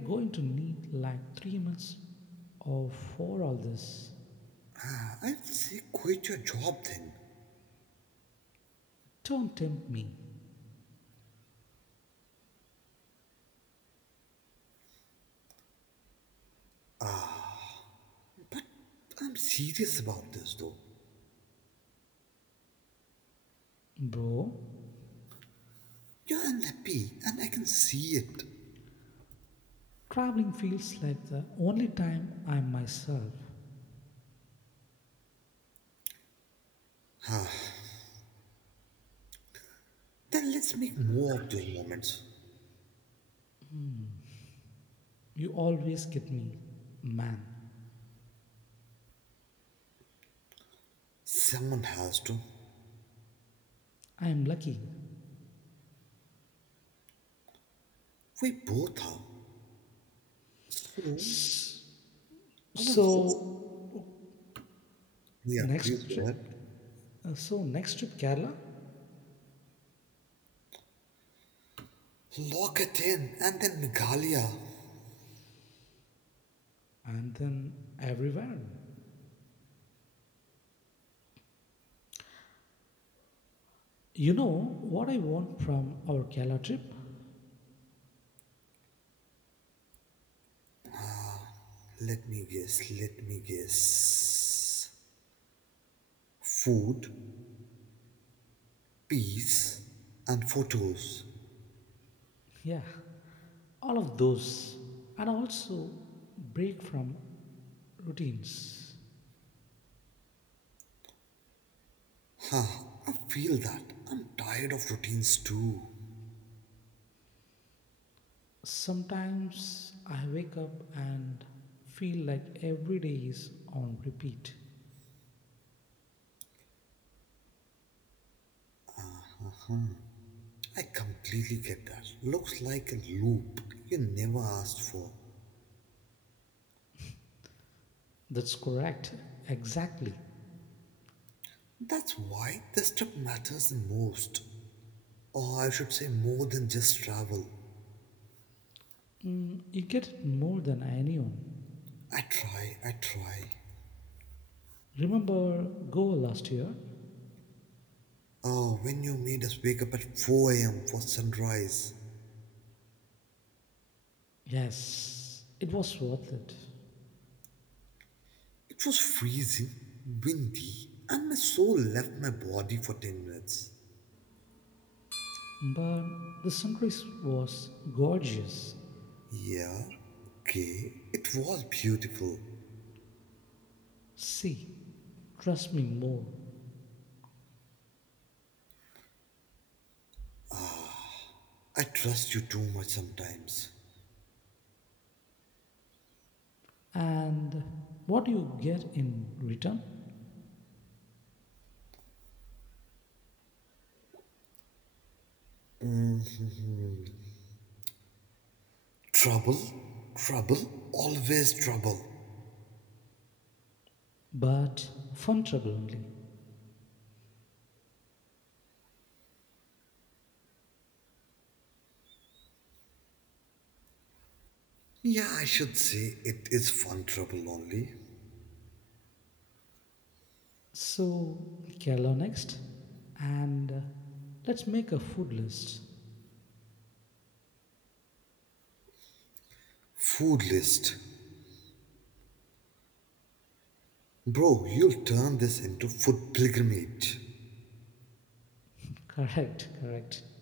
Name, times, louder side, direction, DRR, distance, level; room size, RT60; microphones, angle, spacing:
voice 1, 0.0-1.9 2.6-4.1 9.2-10.1 24.0-24.5 30.1-33.3 43.7-44.2 45.4-46.5 47.0-47.5 54.2-54.9 60.8-61.8 62.3-62.4 62.7-63.4 63.9-64.0 65.6-66.2 67.2-68.6 77.0-78.7 82.3-82.5 84.1-87.0 102.6-103.0 103.8-104.8 105.2-106.0 106.4-107.2 108.0-108.9 118.6-121.4 121.9-124.5 137.0-137.2 138.3-139.2 139.5-140.1 149.2-151.4 154.9-156.8 164.5-166.7 175.6-176.1 176.4-178.7 184.2-184.6 185.4-186.3 196.9-197.7 198.1-199.8 214.3-216.0 230.7-231.4 231.8-232.6 233.2-233.9 234.4-235.8 248.8-250.2, left 3 dB, 35° left, 13 dB, 0.4 m, -33 dB
voice 2, 4.8-7.1 17.0-17.8 18.4-18.6 19.2-20.8 26.3-28.4 37.2-38.1 40.3-42.2 51.3-52.5 58.4-59.2 60.7-61.4 62.8-63.3 64.6-64.7 65.4-66.4 71.8-71.9 72.3-74.6 90.8-91.5 92.0-94.9 96.4-97.1 99.1-99.8 100.3-101.2 112.4-115.9 128.9-130.0 130.7-133.5 133.9-135.1 141.4-141.5 141.8-144.3 145.3-147.5 152.1-153.5 158.4-161.9 168.8-169.7 170.1-173.7 179.3-180.0 180.5-182.4 190.5-191.3 191.7-193.7 204.1-204.2 205.8-207.1 209.1-209.7 210.2-212.1 225.0-227.9 240.0-241.0 241.5-241.6 244.3-247.2, right 7 dB, 55° right, 16 dB, 0.3 m, -32 dB
sound 1, 174.1-186.6, left 1 dB, 10° left, 1.9 m, -54 dB
25.5 x 11.0 x 3.9 m, 2.6 s
head